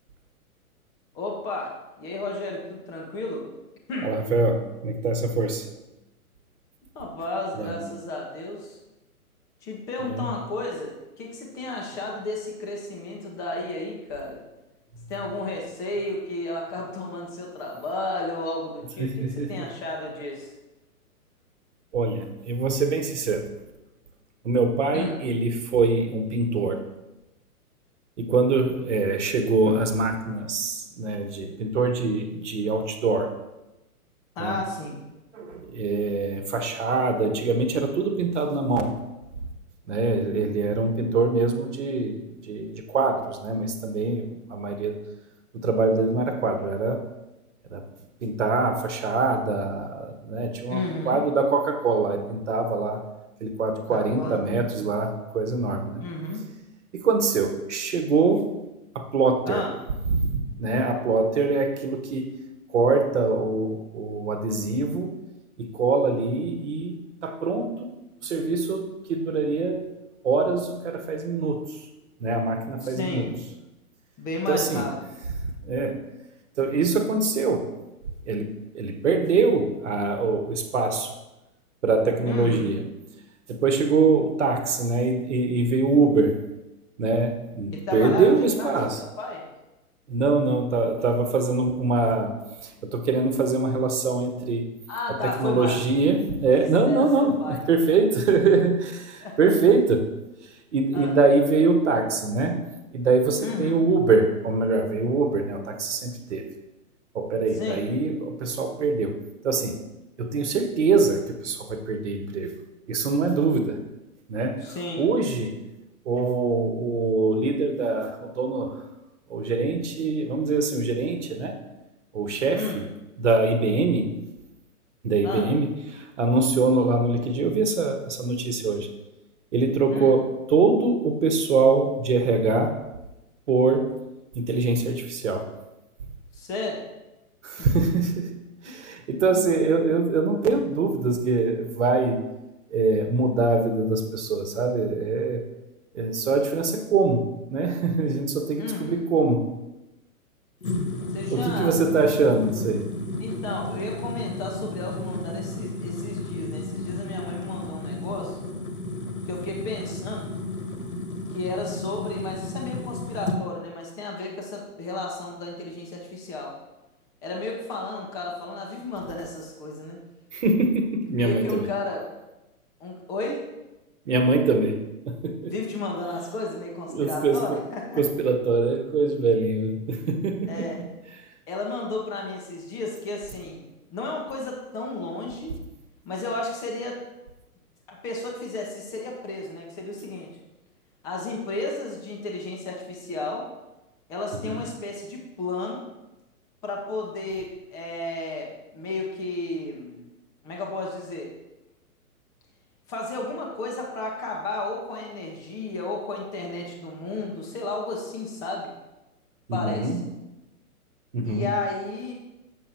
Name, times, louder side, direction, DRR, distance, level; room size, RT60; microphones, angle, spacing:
voice 1, 1.1-3.5 3.9-4.1 6.9-8.8 9.6-14.4 15.1-20.5 24.9-25.2 34.4-35.0 50.7-51.2 53.9-54.7 56.0-56.4 59.5-59.8 72.9-73.3 74.2-75.1 82.3-82.8 87.7-88.3 88.6-88.7 89.0-89.5 94.9-95.7 96.5-97.6 99.2-99.5 100.9-101.2 103.4-103.9 107.5-107.9 114.6-115.1 122.5-122.8 125.2-125.5 129.9-130.1 136.3-136.8 148.6-149.0 151.1-151.8 153.2-158.4 159.3-160.3 161.3-166.5 167.2-170.0 171.2-172.1 172.8-173.4 175.5-178.0 180.5-180.8 181.5-185.5 186.1-187.0 187.9-190.3 191.0-193.5 194.1-195.8 196.6-200.0 200.4-201.3 202.9-208.7 209.5-209.8 211.2-212.1, left 2 dB, 10° left, 0 dB, 0.5 m, -33 dB
voice 2, 4.0-5.7 7.6-7.8 10.0-10.3 19.0-19.7 21.9-23.5 24.4-26.8 28.2-33.3 34.4-34.6 35.3-39.0 39.9-45.0 45.5-47.0 47.7-47.8 48.2-53.0 53.4-56.0 56.9-58.6 58.9-59.7 60.1-62.4 62.7-65.2 65.6-67.9 68.2-69.9 70.2-71.9 72.2-73.3 74.5-74.9 75.6-76.0 76.6-77.7 78.3-81.1 81.8-82.9 83.5-86.4 87.0-89.0 90.1-92.4 92.6-94.7 95.1-100.1 100.4-102.6 102.9-106.5 107.1-109.2 109.4-109.8 110.2-112.6 112.9-113.8 114.3-115.6 116.0-118.8 119.3-121.6 122.1-122.9 123.2-124.2 125.0-128.9 129.5-132.8 133.5-134.0 134.3-135.5 137.4-138.4 138.6-142.2 142.7-145.4 145.9-149.6 151.3-152.9 170.3-171.7 174.0-175.5 176.9-177.6 178.0-180.7 194.4-194.6 209.5-210.1 211.1-211.5, right 3 dB, 50° right, 6 dB, 1.2 m, -24 dB
sound 1, 150.6-163.4, left 2 dB, 70° left, 1.3 m, -32 dB
7.6 x 6.3 x 4.2 m, 0.99 s
figure-of-eight pair, 120°, 45 cm